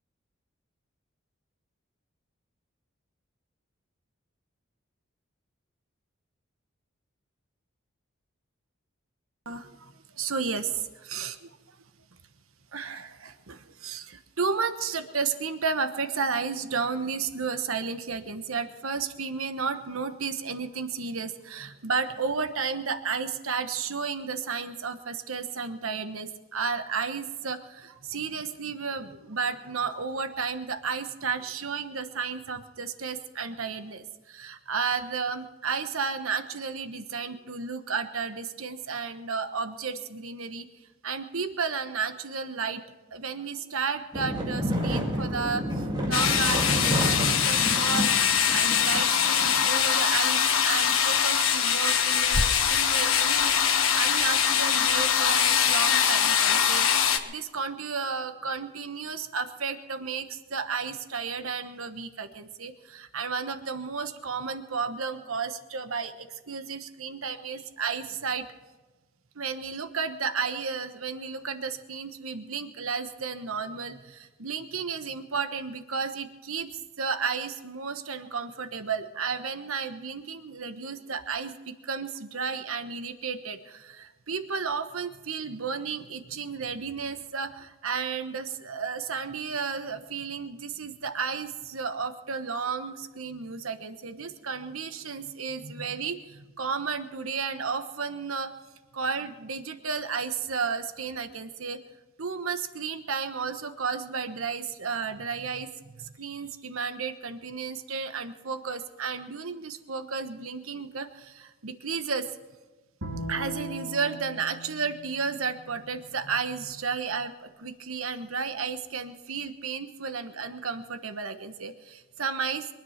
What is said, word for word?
So yes, too much t- screen time affects our eyes downly, slow, silently. I can say at first we may not notice anything serious, but over time the eye starts showing the signs of a stress and tiredness. Our eyes uh, seriously, uh, but not over time the eye starts showing the signs of the stress and tiredness. Uh, the eyes are naturally designed to look at a distance and uh, objects, greenery, and people are natural light. When we start at the screen for the long hours, small and bright over the eyes and focus to work in a in a very unnatural way for this long time. You can say. This conti- uh, continuous effect makes the eyes tired and uh, weak, I can say. And one of the most common problem caused uh, by exclusive screen time is eyesight. When we look at the eye uh, when we look at the screens, we blink less than normal. Blinking is important because it keeps the eyes moist and comfortable. I, when I blinking reduce, the eyes becomes dry and irritated. People often feel burning, itching, readiness, uh, and uh, sandy uh, feeling. This is the eyes uh, after long screen use, I can say. This conditions is very common today and often uh, called digital eyes uh, strain, I can say. Too much screen time also caused by dry, uh, dry eyes. Screens demanded continuous and focus, and during this focus, blinking uh, decreases. As a result, the natural tears that protects the eyes dry up quickly, and dry eyes can feel painful and uncomfortable, I can say. Some eyes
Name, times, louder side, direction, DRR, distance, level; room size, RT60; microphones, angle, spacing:
voice 1, 9.5-11.5 12.7-40.7 41.0-42.8 43.1-56.9 57.2-68.5 69.3-98.5 98.9-101.8 102.2-112.3 113.3-122.7, right 5 dB, 85° right, 9 dB, 1.2 m, -33 dB
Ambiente - interior coche circulando, 44.1-49.7, equal, 20° right, 2.1 m, -30 dB
sound 1, 46.1-57.2, left 8 dB, 80° left, 1.4 m, -23 dB
Bowed string instrument, 113.0-116.3, equal, 70° right, 4.1 m, -40 dB
23.5 x 10.0 x 5.8 m, 1.2 s
head